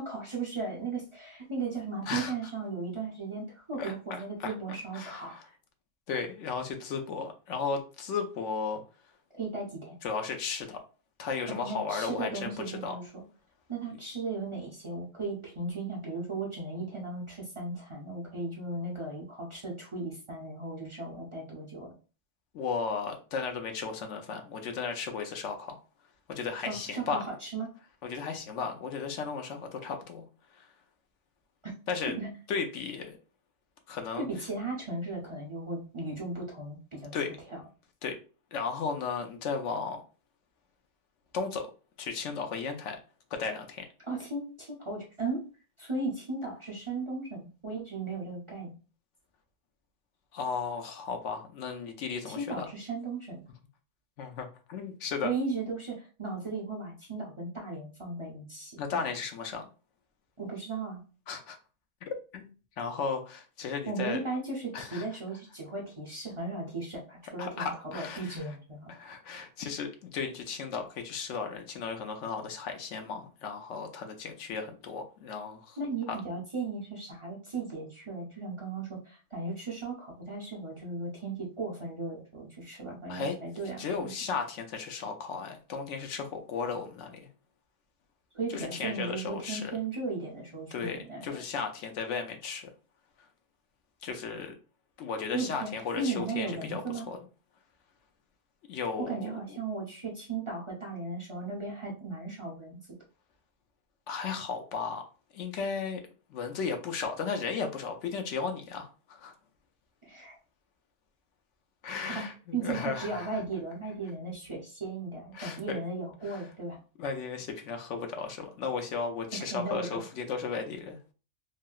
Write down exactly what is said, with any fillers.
烤是不是那个那个叫什么？B 站上有一段时间特别火，那个淄博烧烤。对，然后去淄博，然后淄博可以待几天？主要是吃的，它有什么好玩的我还真不知道。那它吃的有哪一些？我可以平均一下，比如说我只能一天当中吃三餐，那我可以就是那个好吃的除以三，然后我就知道我要待多久了。我在那儿都没吃过三顿饭，我就在那儿吃过一次烧烤，我觉得还行吧。好吃吗？我觉得还行吧，我觉得山东的烧烤都差不多，但是对比可能对比其他城市可能就会与众不同，比较出挑。对，然后呢，你再往东走，去青岛和烟台各待两天。哦，青青岛我去，嗯，所以青岛是山东省，我一直没有这个概念。哦，好吧，那你地理怎么学的？青岛是山东省。是的。我一直都是脑子里会把青岛跟大连放在一起。那大连是什么省？我不知道啊。然后，其实你在我们一般就是提的时候就只会提市，很少提省啊，除了提好不好地址很好。其实对，去青岛可以去石老人，青岛有很多很好的海鲜嘛，然后它的景区也很多，然后那你比较建议是啥个季节去了？就像刚刚说，感觉吃烧烤不太适合，就是说天气过分热的时候去吃吧，反正哎，对啊。只有夏天才吃烧烤，哎，冬天是吃火锅的，我们那里。所以就是天热的时候吃，天热一点的时候去。对，就是夏天在外面吃，就是我觉得夏天或者秋天是比较不错的。有，我感觉好像我去青岛和大连的时候，那边还蛮少蚊子的。还好吧，应该蚊子也不少，但它人也不少，不一定只咬你啊。毕竟它只咬外地人，外地人的血鲜一点，本地人的咬过了，对吧？外地人血平常喝不着是吧？那我希望我吃烧烤的时候附近都是外地人。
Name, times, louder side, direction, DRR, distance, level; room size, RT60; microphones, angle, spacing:
voice 1, 0.0-5.4 9.4-10.0 11.5-13.2 13.7-21.9 26.7-27.7 32.0-32.3 34.2-37.1 37.5-37.6 44.1-45.4 45.8-48.7 52.3-53.4 55.2-58.8 60.4-61.0 63.9-68.9 75.8-84.1 88.3-91.4 95.3-95.7 96.0-97.1 99.1-102.8 110.0-110.4 112.1-116.8 119.5-120.0, right 3 dB, 30° right, -3 dB, 0.6 m, -36 dB
voice 2, 4.9-5.4 6.1-8.8 10.0-10.8 11.2-13.0 13.9-14.0 22.5-25.8 26.3-27.2 28.0-30.3 30.5-30.7 31.9-32.1 32.5-33.2 33.9-34.3 37.1-37.3 38.0-38.2 38.5-40.0 41.3-41.6 42.0-43.0 43.3-43.8 50.3-52.7 54.2-55.3 58.8-59.7 61.3-61.6 62.0-62.5 62.8-64.2 64.7-65.1 67.4-68.4 68.9-75.8 76.1-76.2 83.1-83.3 83.8-87.2 88.5-89.7 90.7-92.7 94.0-94.5 95.0-97.2 98.7-99.6 104.1-105.0 105.3-106.0 106.3-109.3 111.8-113.4 115.3-115.8 116.3-116.4 117.0-121.0, left 5 dB, 75° left, 5 dB, 0.9 m, -35 dB
3.1 x 2.7 x 2.3 m, 0.35 s
omnidirectional pair, 1.3 m